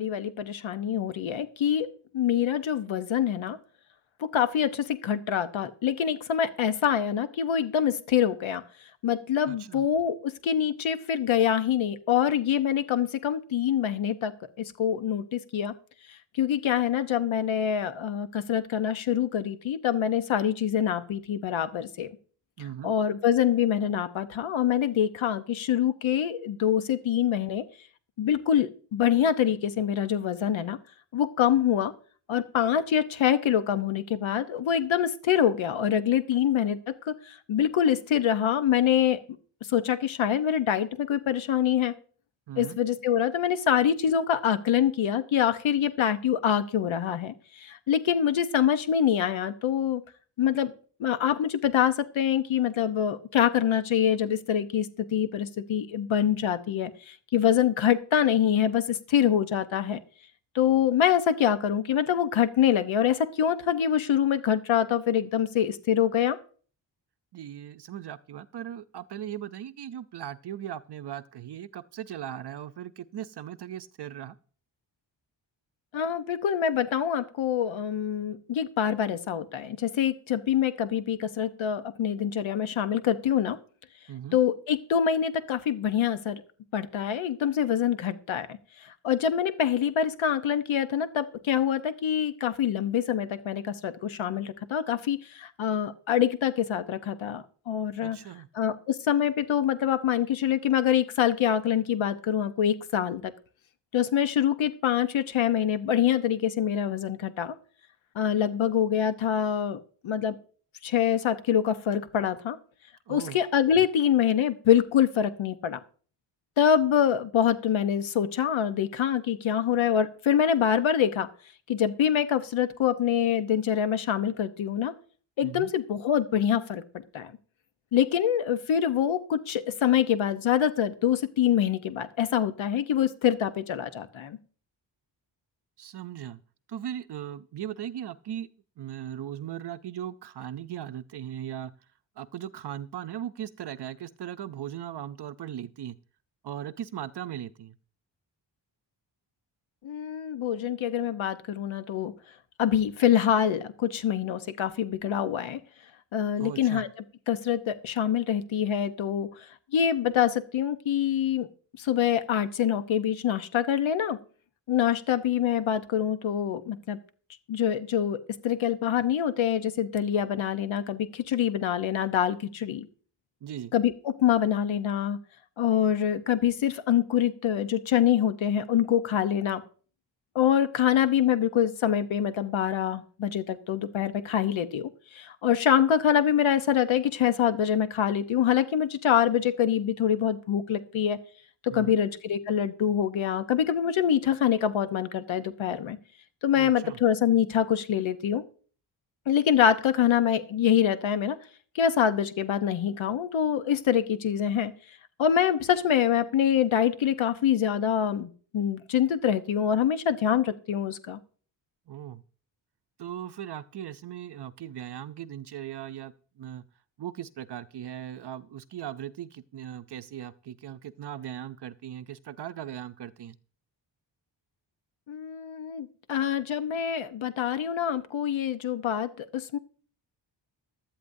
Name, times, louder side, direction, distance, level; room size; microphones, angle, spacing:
voice 1, 0.0-3.6 4.2-8.6 9.0-14.3 14.6-15.7 16.1-22.1 22.8-27.6 28.2-30.8 31.1-31.9 32.3-39.2 39.7-41.9 42.6-50.0 50.4-50.7 51.0-60.0 60.5-66.4 75.9-83.6 84.3-86.4 86.7-98.2 98.5-103.3 103.9-107.6 108.1-109.8 110.0-110.4 110.8-112.6 113.1-115.8 116.6-121.3 121.7-124.9 125.4-126.8 127.1-127.3 127.9-134.4 149.8-152.1 152.6-155.6 156.1-156.9 157.3-159.3 159.7-161.5 161.8-164.2 164.7-167.0 167.5-172.9 173.7-175.2 175.6-179.6 180.3-191.2 191.6-196.0 196.4-198.4 199.3-201.4 201.7-204.7 205.2-211.2 225.1-229.6, left 9 dB, 80° left, 0.9 m, -25 dB
voice 2, 9.4-9.8 22.6-22.9 42.5-42.8 67.3-74.4 84.1-84.4 98.0-98.5 113.1-113.4 125.4-125.7 135.8-136.4 136.7-138.5 138.8-141.7 142.2-146.0 146.4-147.8 156.4-156.8 173.4-173.7 191.7-192.0 196.5-197.0 211.9-212.2 213.0-216.6 217.0-223.4, right 10 dB, 60° right, 0.6 m, -38 dB
16.0 x 11.5 x 2.6 m
cardioid pair, 95°, 46 cm